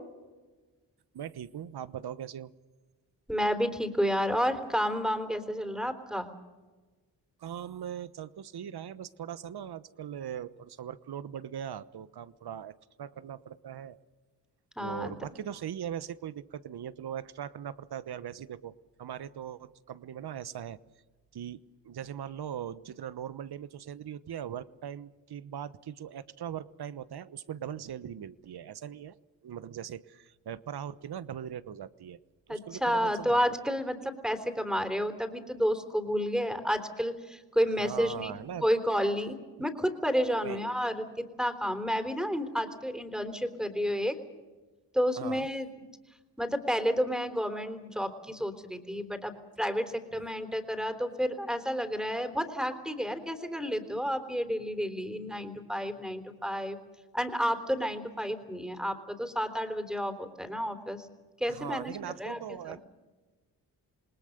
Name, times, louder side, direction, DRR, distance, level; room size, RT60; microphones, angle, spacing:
voice 1, 1.1-2.5 7.4-14.0 14.8-20.8 21.3-29.1 29.4-32.2 32.5-33.4 37.8-38.7 40.4-40.8 45.2-45.5 50.1-50.3 61.5-62.8, right 9 dB, 60° right, 16 dB, 1.1 m, -40 dB
voice 2, 3.3-6.3 14.8-15.1 32.5-38.3 38.6-44.2 44.9-45.7 46.4-56.8 57.1-61.1 61.4-61.9 62.2-62.4 62.7-62.8, equal, ahead, 7 dB, 3.6 m, -31 dB
27.5 x 19.5 x 6.7 m, 1.3 s
supercardioid pair, 55°, 43 cm